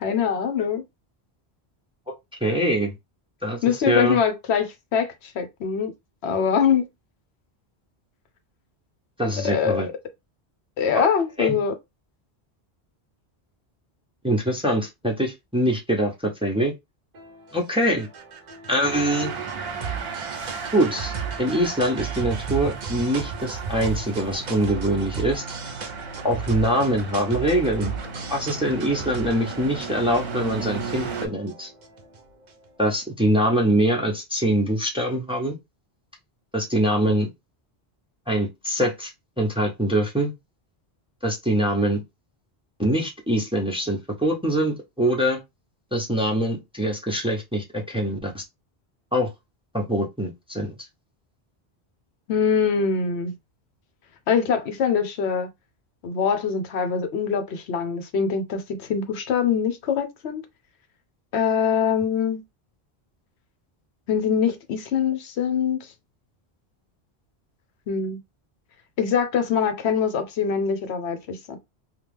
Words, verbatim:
Keine Ahnung. Okay, das ist Müssen wir vielleicht ja, mal gleich fact-checken, aber das ist ja korrekt. äh, ja, Okay, also, interessant. Hätte ich nicht gedacht tatsächlich. Okay, ähm, gut. In Island ist die Natur nicht das Einzige, was ungewöhnlich ist. Auch Namen haben Regeln. Was ist in Island nämlich nicht erlaubt, wenn man sein Kind benennt? Dass die Namen mehr als zehn Buchstaben haben, dass die Namen ein Z enthalten dürfen, dass die Namen nicht isländisch sind, verboten sind oder dass Namen, die das Geschlecht nicht erkennen lassen, auch verboten sind. hm. Also ich glaube, isländische Worte sind teilweise unglaublich lang. Deswegen denke ich, dass die zehn Buchstaben nicht korrekt sind. Ähm, wenn sie nicht isländisch sind. Hm. Ich sag, dass man erkennen muss, ob sie männlich oder weiblich sind.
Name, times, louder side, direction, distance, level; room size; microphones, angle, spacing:
voice 1, 0.0-0.8 3.6-5.9 6.2-6.9 9.4-9.9 10.8-11.7 52.3-53.3 54.3-55.5 56.0-60.4 61.3-62.4 64.1-65.8 67.9-68.2 69.0-71.6, left 7 dB, 90° left, 1.0 m, -23 dB
voice 2, 2.4-2.9 3.4-4.2 9.2-9.9 10.9-11.1 11.4-11.6 14.2-16.7 17.5-18.1 18.7-19.3 20.7-21.1 21.4-25.4 26.2-27.9 28.3-31.7 32.8-35.6 36.5-37.3 38.3-39.1 39.4-40.3 41.2-42.0 42.8-45.4 45.9-48.4 49.1-49.3 49.7-50.7, equal, 5° right, 0.7 m, -23 dB
sound 1, 17.1-32.7, right 6 dB, 50° right, 0.7 m, -35 dB
sound 2, 18.8-31.3, right 5 dB, 70° right, 1.0 m, -35 dB
2.9 x 2.3 x 3.4 m
omnidirectional pair, 1.1 m